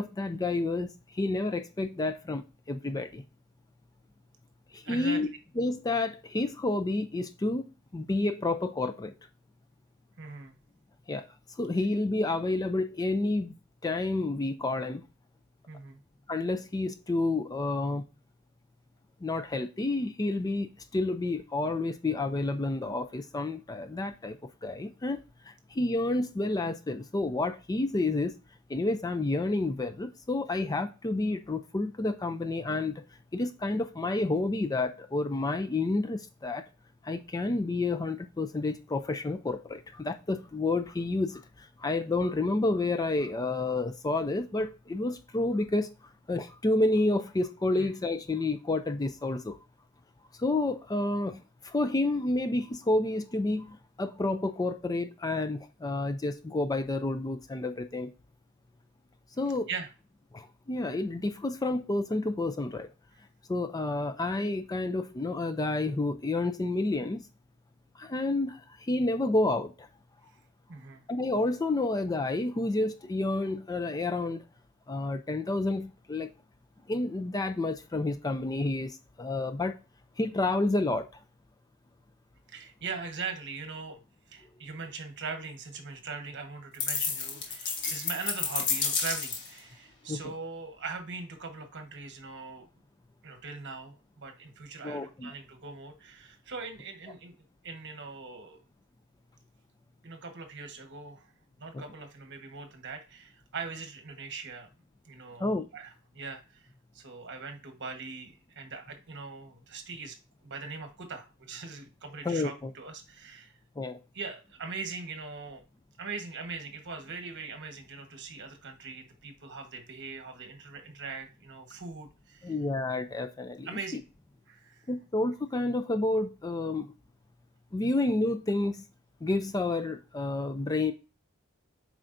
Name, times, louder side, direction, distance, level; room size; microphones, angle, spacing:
voice 1, 0.0-3.2 4.7-5.3 5.6-9.1 11.1-11.2 11.6-13.5 13.8-15.1 16.3-18.0 19.2-25.2 25.4-28.3 28.7-33.0 33.3-36.6 37.0-45.9 46.3-49.6 50.4-58.1 59.4-59.7 60.3-62.9 63.5-67.2 68.0-69.9 71.1-74.4 74.9-76.3 76.9-79.7 80.2-81.1 90.1-90.2 94.8-95.3 101.7-101.8 105.4-105.7 112.2-112.7 113.8-114.0 122.4-123.7 124.9-126.9 127.7-128.8 129.2-130.9, left 2 dB, 15° left, 0.4 m, -30 dB
voice 2, 4.8-5.2 10.2-10.5 15.7-16.0 47.8-47.9 59.7-59.9 70.7-71.0 82.5-84.0 84.3-92.7 93.2-97.3 97.6-98.6 100.0-101.3 101.6-104.7 105.0-106.6 106.9-113.6 114.1-115.6 116.0-122.5 123.6-124.0 124.5-124.8, right 4 dB, 55° right, 1.2 m, -41 dB
sound 1, 86.8-89.6, left 5 dB, 50° left, 1.3 m, -30 dB
7.7 x 4.9 x 2.6 m
head